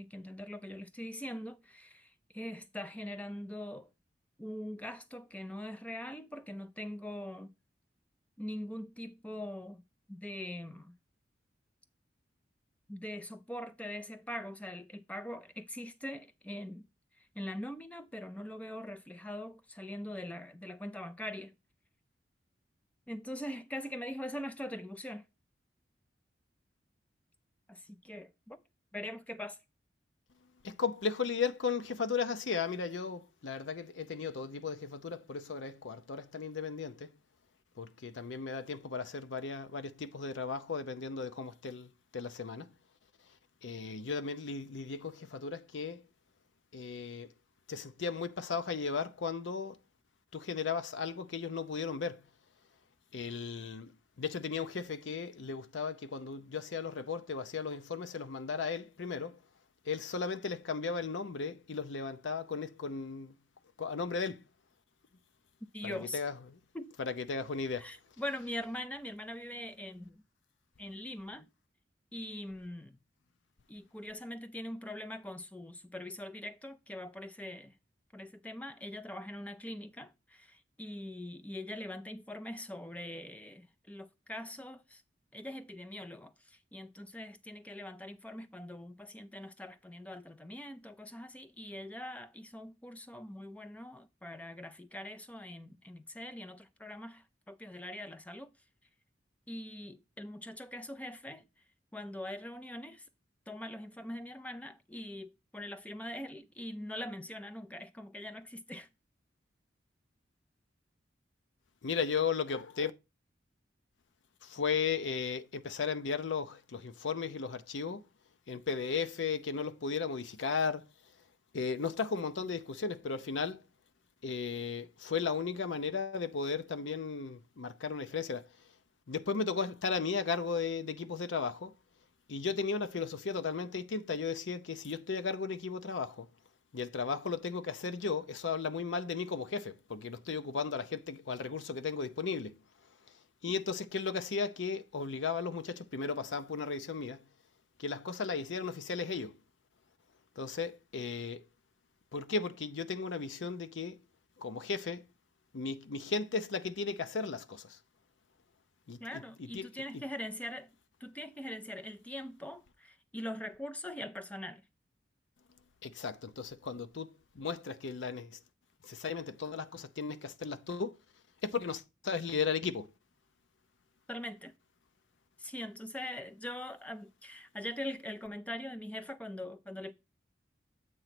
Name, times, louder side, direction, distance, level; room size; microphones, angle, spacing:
voice 1, 0.0-3.9 4.4-7.5 8.4-9.8 10.1-10.9 12.9-16.9 17.2-21.5 23.1-25.2 27.7-28.6 28.9-29.6 65.7-66.2 66.7-67.0 67.8-70.2 70.8-71.5 72.1-73.0 73.7-77.8 78.1-85.0 85.3-98.5 99.5-101.5 101.9-103.1 103.5-108.9 159.0-160.7 161.0-164.6 174.1-174.5 175.4-179.9, left 1 dB, 10° left, 0.4 m, -42 dB
voice 2, 30.6-37.1 37.8-42.7 43.6-46.0 46.7-47.3 47.7-49.8 50.3-52.2 53.1-53.9 54.2-59.4 59.9-63.4 63.8-64.4 65.8-66.6 67.0-67.9 111.8-112.9 114.4-118.0 118.5-120.8 121.5-123.6 124.2-128.5 129.1-131.7 132.3-136.3 136.7-142.6 143.4-147.2 147.8-149.4 150.4-151.5 152.1-154.0 154.4-155.0 155.5-157.8 158.9-159.7 159.9-160.0 165.8-168.4 168.8-171.0 171.4-172.9, left 5 dB, 85° left, 0.6 m, -35 dB
7.8 x 3.0 x 5.8 m
head